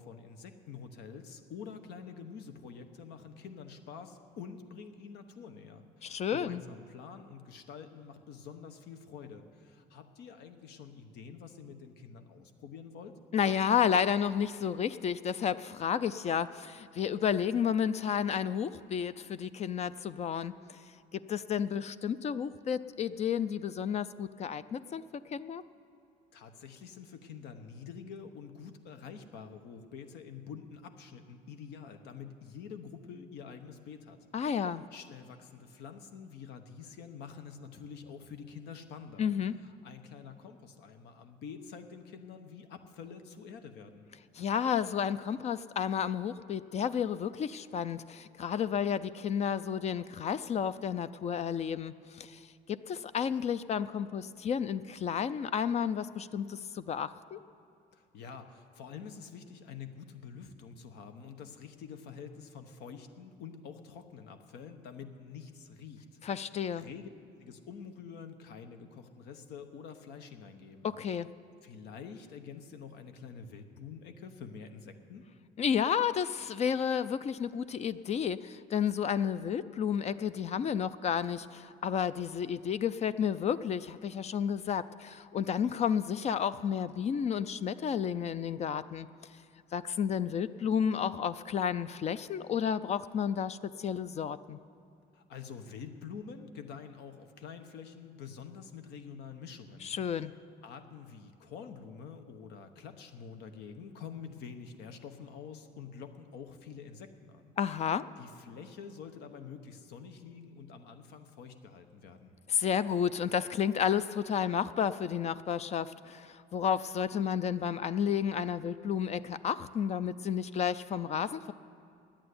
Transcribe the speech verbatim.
von Insektenhotels oder kleine Gemüseprojekte machen Kindern Spaß und bringen ihnen Natur näher. Schön. Gemeinsam planen und gestalten macht besonders viel Freude. Habt ihr eigentlich schon Ideen, was ihr mit den Kindern ausprobieren wollt? Na ja, leider noch nicht so richtig. Deshalb frage ich ja. Wir überlegen momentan ein Hochbeet für die Kinder zu bauen. Gibt es denn bestimmte Hochbeetideen, die besonders gut geeignet sind für Kinder? Tatsächlich sind für Kinder niedrige und gut erreichbare Hochbeete in bunten Abschnitten ideal, damit jede Gruppe ihr eigenes Beet hat. Ah ja. Schnell wachsende Pflanzen wie Radieschen machen es natürlich auch für die Kinder spannender. Mhm. Ein kleiner Komposteimer am Beet zeigt den Kindern, wie Abfälle zu Erde werden. Ja, so ein Komposteimer am Hochbeet, der wäre wirklich spannend, gerade weil ja die Kinder so den Kreislauf der Natur erleben. Gibt es eigentlich beim Kompostieren in kleinen Eimern was Bestimmtes zu beachten? Ja, vor allem ist es wichtig, eine gute Belüftung zu haben und das richtige Verhältnis von feuchten und auch trockenen Abfällen, damit nichts riecht. Verstehe. Regelmäßiges Umrühren, keine gekochten Reste oder Fleisch hineingeben. Okay. Vielleicht ergänzt ihr noch eine kleine Wildblumenecke für mehr Insekten? Ja, das wäre wirklich eine gute Idee, denn so eine Wildblumenecke, die haben wir noch gar nicht. Aber diese Idee gefällt mir wirklich, habe ich ja schon gesagt. Und dann kommen sicher auch mehr Bienen und Schmetterlinge in den Garten. Wachsen denn Wildblumen auch auf kleinen Flächen oder braucht man da spezielle Sorten? Also Wildblumen gedeihen auch auf kleinen Flächen, besonders mit regionalen Mischungen. Schön. Arten wie Kornblume oder Klatschmohn dagegen kommen mit wenig Nährstoffen aus und locken auch viele Insekten an. Aha. Die Fläche sollte dabei möglichst sonnig liegen und am Anfang feucht gehalten werden. Sehr gut. Und das klingt alles total machbar für die Nachbarschaft. Worauf sollte man denn beim Anlegen einer Wildblumenecke achten, damit sie nicht gleich vom Rasen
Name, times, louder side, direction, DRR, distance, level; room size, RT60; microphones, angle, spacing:
voice 1, 0.0-13.2 26.3-34.3 34.5-39.3 39.6-44.1 57.9-67.1 67.4-70.9 71.6-75.2 95.1-100.3 100.6-107.5 108.2-112.3, left 6 dB, 80° left, 8 dB, 1.0 m, -47 dB
voice 2, 6.0-6.6 13.3-20.8 21.1-25.6 34.3-34.8 39.2-39.6 44.3-52.4 52.7-57.4 66.2-66.9 70.8-71.3 75.6-89.1 89.7-94.6 99.8-100.3 107.6-108.1 112.5-121.5, left 8 dB, 40° left, 14 dB, 0.4 m, -31 dB
10.0 x 8.9 x 9.6 m, 2.6 s
cardioid pair, 110°, 17 cm